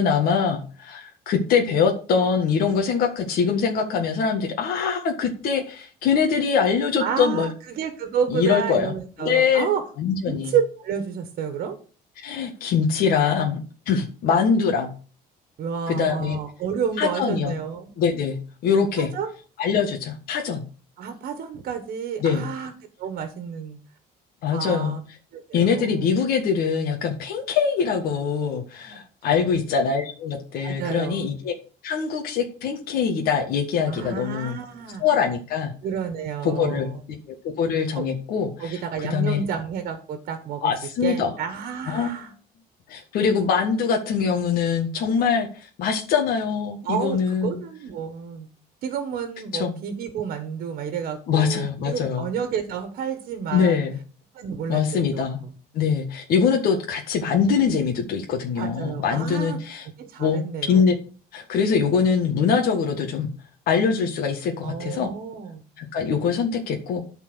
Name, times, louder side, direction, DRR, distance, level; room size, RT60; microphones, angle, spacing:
voice 1, 0.0-7.5 8.3-8.9 9.2-9.7 10.0-10.5 12.2-13.6 13.8-14.9 15.9-16.4 17.0-17.5 18.0-18.4 18.6-19.1 19.6-20.6 22.2-22.4 24.4-25.0 25.5-31.5 31.8-34.6 35.0-35.7 36.4-36.9 37.4-39.4 40.6-41.3 41.9-42.1 42.9-47.6 49.5-49.7 51.3-52.3 53.5-54.0 54.7-55.4 55.7-59.9 60.2-60.9 61.3-63.3 63.7-65.1 65.8-67.0, left 6 dB, 65° left, 2 dB, 1.6 m, -23 dB
voice 2, 7.0-9.8 10.2-11.8 15.6-17.9 19.0-19.3 21.0-22.7 23.0-23.8 24.5-25.0 25.3-26.1 29.3-29.4 30.6-31.2 33.9-35.0 35.8-37.0 37.9-38.1 38.6-40.7 41.0-42.3 46.8-48.5 48.8-53.8 54.3-55.0 55.4-55.5 58.6-59.6 60.0-60.8 64.6-65.6, right 7 dB, 60° right, 7 dB, 1.4 m, -30 dB
12.5 x 4.6 x 6.2 m, 0.38 s
cardioid pair, 160°, 17 cm